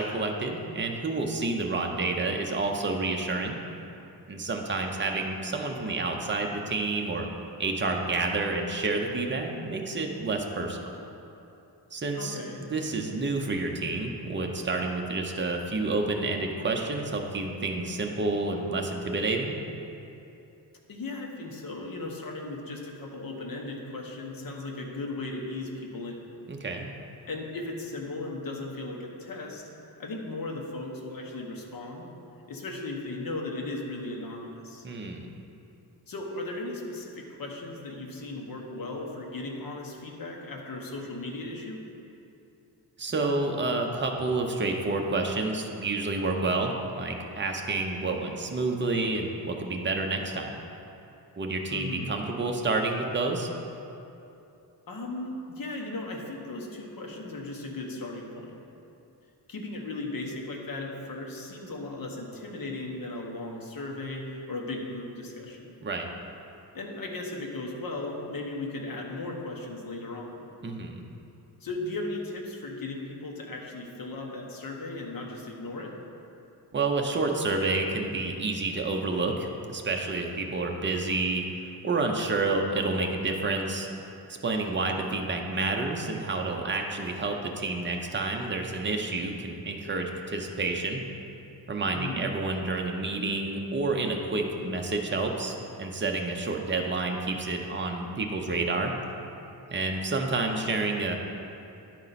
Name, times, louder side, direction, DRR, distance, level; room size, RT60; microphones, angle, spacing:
voice 1, 0.0-3.6 4.3-7.3 7.6-10.9 11.9-12.3 12.6-19.6 26.5-26.9 34.8-35.2 43.0-50.5 51.4-53.5 65.8-66.1 70.6-71.0 76.7-81.5 81.8-83.9 84.4-91.0 91.7-98.9 99.7-101.2, right 3 dB, 25° right, 2 dB, 0.6 m, -29 dB
voice 2, 12.1-12.6 20.9-26.4 27.3-29.7 30.0-32.1 32.5-34.8 36.1-41.8 51.7-52.1 54.9-58.6 59.5-65.8 66.7-70.5 71.6-75.9 91.9-92.3, left 2 dB, 55° left, 0 dB, 1.0 m, -37 dB
10.5 x 4.4 x 4.1 m, 2.8 s
wide cardioid pair, 155°, 43 cm